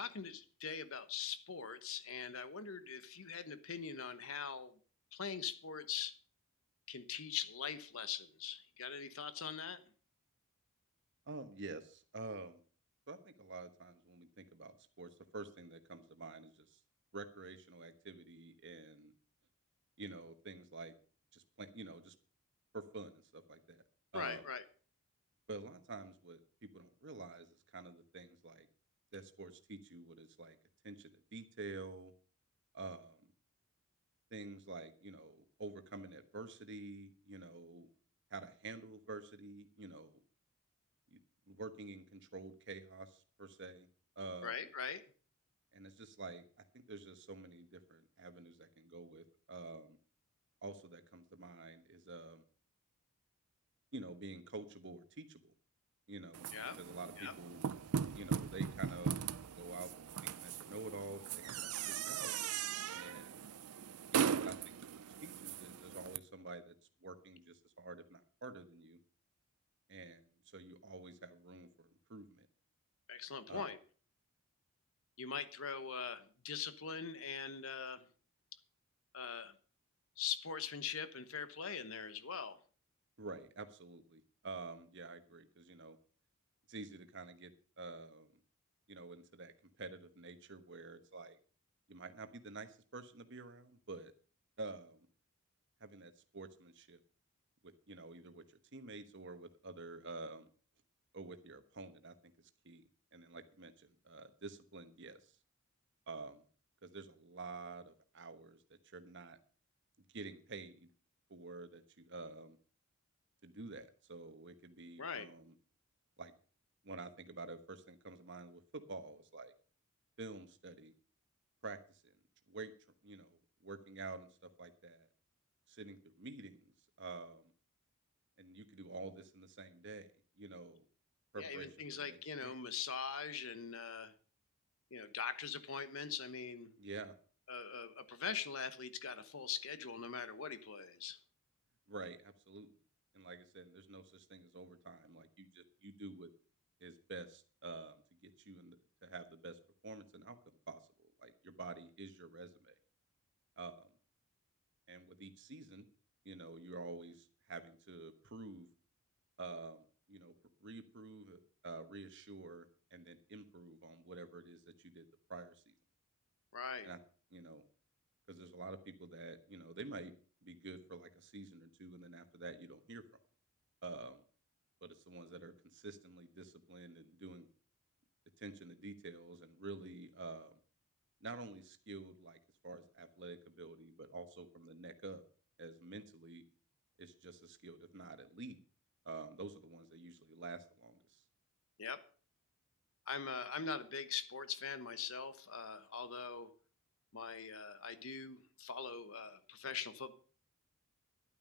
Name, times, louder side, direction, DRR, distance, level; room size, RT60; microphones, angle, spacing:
voice 1, 0.0-4.7 5.1-6.1 6.9-9.8 24.1-24.6 44.4-45.0 56.5-56.8 57.2-57.3 73.1-73.8 75.2-78.1 79.1-79.6 80.2-82.6 115.0-115.3 131.4-134.1 134.9-136.7 137.5-141.2 166.5-166.9 191.8-192.0 193.1-196.5 197.1-200.1, left 6 dB, 70° left, 14 dB, 1.1 m, -42 dB
voice 2, 11.3-12.6 13.1-16.8 17.1-19.1 20.0-20.9 21.3-22.1 22.7-23.8 24.1-24.4 25.5-28.7 29.1-30.6 30.8-32.1 32.7-33.2 34.3-37.9 38.3-40.2 41.1-41.2 41.5-43.9 44.2-44.7 45.7-46.4 46.7-50.0 50.6-52.4 53.9-55.5 56.1-56.5 56.8-57.7 58.1-59.2 59.5-59.9 60.2-62.3 62.9-63.5 64.1-66.7 67.0-69.0 69.9-72.5 73.5-73.7 83.2-86.0 86.7-88.4 88.9-89.5 89.8-91.4 91.9-94.1 94.6-95.1 95.8-97.0 97.6-98.4 98.7-100.5 101.1-102.8 103.1-105.3 106.1-106.4 106.8-108.6 108.8-109.4 110.1-110.9 111.3-112.6 113.4-115.5 116.2-116.3 116.8-119.5 120.2-120.9 121.6-122.1 122.5-122.7 123.0-125.1 125.7-126.6 127.0-127.4 128.4-130.8 131.3-132.5 136.8-137.1 141.9-142.7 143.1-146.3 146.8-148.0 148.2-148.8 149.0-150.4 150.7-152.7 153.6-153.9 154.9-155.9 156.2-158.7 159.4-160.3 160.6-162.7 162.9-165.0 165.3-165.7 166.8-167.0 167.3-167.6 168.3-170.1 170.4-173.0 173.8-174.2 174.8-177.5 178.4-180.6 181.2-182.4 182.6-185.2 185.6-186.4 187.0-188.6 189.0-191.2, right 3 dB, 55° right, 10 dB, 1.2 m, -49 dB
sound 1, 56.3-66.2, right 7 dB, 90° right, 0.5 m, -39 dB
11.5 x 9.1 x 6.4 m, 0.40 s
head